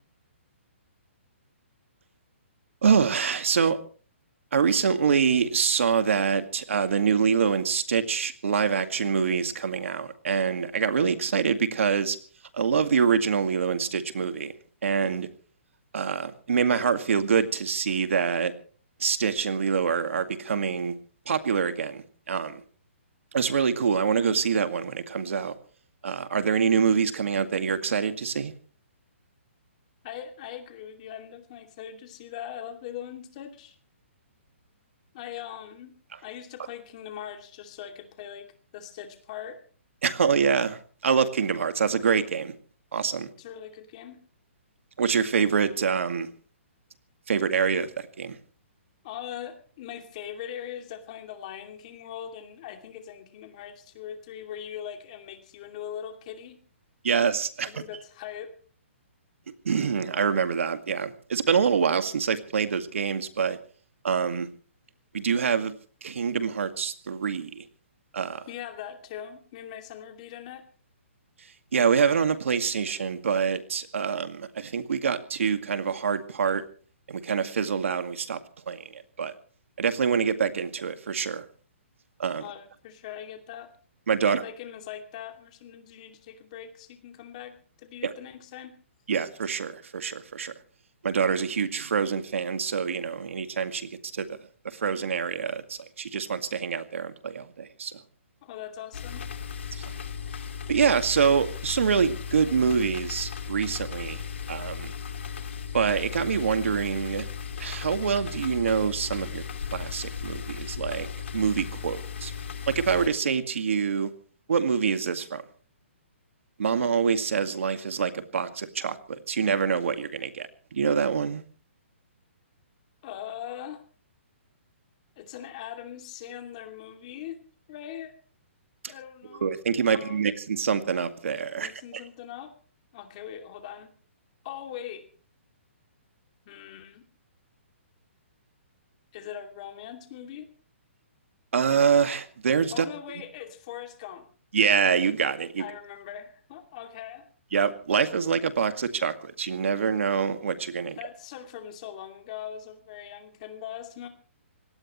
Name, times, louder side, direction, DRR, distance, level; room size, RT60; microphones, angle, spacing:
voice 1, 2.8-3.8 4.5-12.2 12.5-14.5 14.8-15.3 15.9-18.5 19.0-21.0 21.3-22.6 23.3-25.5 26.0-28.5 40.0-42.5 42.9-43.3 45.0-46.3 47.3-48.4 57.0-57.8 59.6-63.6 64.0-64.5 65.1-65.7 66.0-67.7 68.1-68.4 71.7-76.6 77.1-78.4 78.7-79.3 79.8-81.5 82.2-82.4 84.1-84.4 88.0-88.1 89.1-90.5 91.0-94.3 94.6-97.9 99.7-99.8 100.7-104.2 104.5-104.9 105.7-107.3 107.6-109.4 109.7-111.1 111.3-112.3 112.7-114.1 114.5-115.4 116.6-121.4 128.8-128.9 129.3-132.0 141.5-142.9 144.5-145.7 147.5-151.0, right 6 dB, 75° right, 9 dB, 2.0 m, -25 dB
voice 2, 30.0-33.7 35.1-35.9 36.2-39.6 43.4-44.2 49.0-56.6 57.6-58.6 68.5-70.6 82.4-83.7 84.2-88.7 98.4-99.2 123.0-123.8 125.2-127.4 127.7-128.1 128.9-129.5 129.8-130.2 131.6-132.5 132.9-133.9 134.4-135.1 136.5-137.1 139.1-140.5 142.7-144.3 145.6-147.3 150.8-154.1, left 10 dB, 30° left, 5 dB, 2.6 m, -41 dB
sound 1, 98.9-113.1, left 7 dB, 65° left, 2.4 m, -36 dB
24.5 x 18.5 x 3.2 m, 0.41 s
hypercardioid pair, 170°, 7 cm